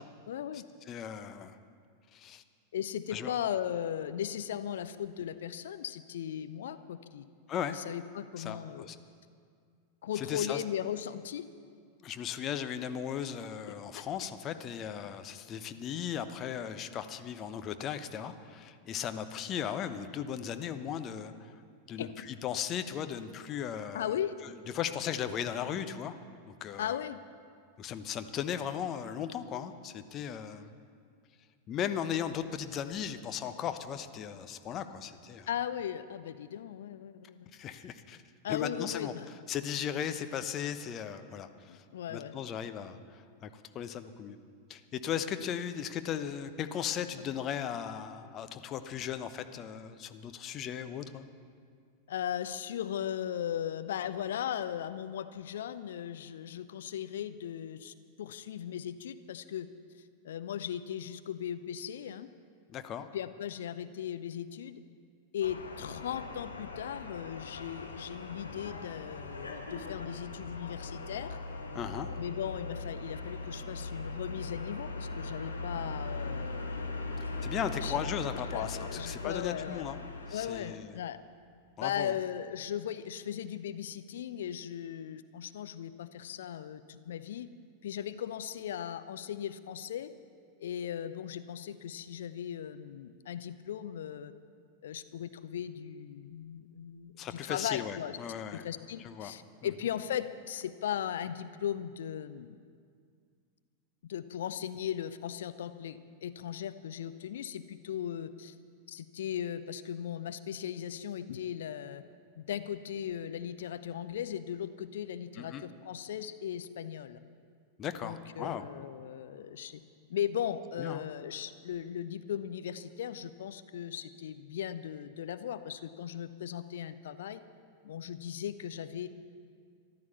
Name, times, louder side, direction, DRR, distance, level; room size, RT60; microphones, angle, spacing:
voice 1, 0.3-0.6 2.7-7.2 7.7-8.9 10.0-11.4 13.9-14.0 22.0-22.1 23.9-24.3 26.8-27.2 35.5-37.5 38.4-39.3 41.7-42.3 52.1-59.7 60.2-62.3 63.1-64.8 65.3-71.4 72.2-76.7 77.8-78.0 78.5-80.0 80.3-81.2 81.8-87.5 87.8-90.1 90.6-94.3 94.8-98.2 98.6-102.6 104.0-108.5 108.9-112.0 112.4-117.2 118.0-119.8 120.1-127.4 127.8-129.1, left 10 dB, 60° left, 11 dB, 0.6 m, -37 dB
voice 2, 0.9-1.6 2.1-2.4 3.1-3.3 7.5-7.8 8.4-8.6 8.9-9.0 10.2-10.6 12.0-21.5 21.9-24.1 24.4-26.2 26.5-27.0 27.8-30.7 31.7-35.5 37.5-38.2 38.5-39.1 39.5-41.8 42.1-44.4 44.7-51.3 62.7-63.1 71.7-72.1 77.4-80.0 80.3-81.0 81.8-82.1 97.2-98.7 99.0-99.3 115.4-115.6 117.8-118.7 120.8-121.0, left 9 dB, 30° left, 9 dB, 0.9 m, -37 dB
sound 1, 65.4-80.6, left 3 dB, 75° left, 1.6 m, -40 dB
14.0 x 12.0 x 6.9 m, 2.2 s
figure-of-eight pair, 90°, 0 cm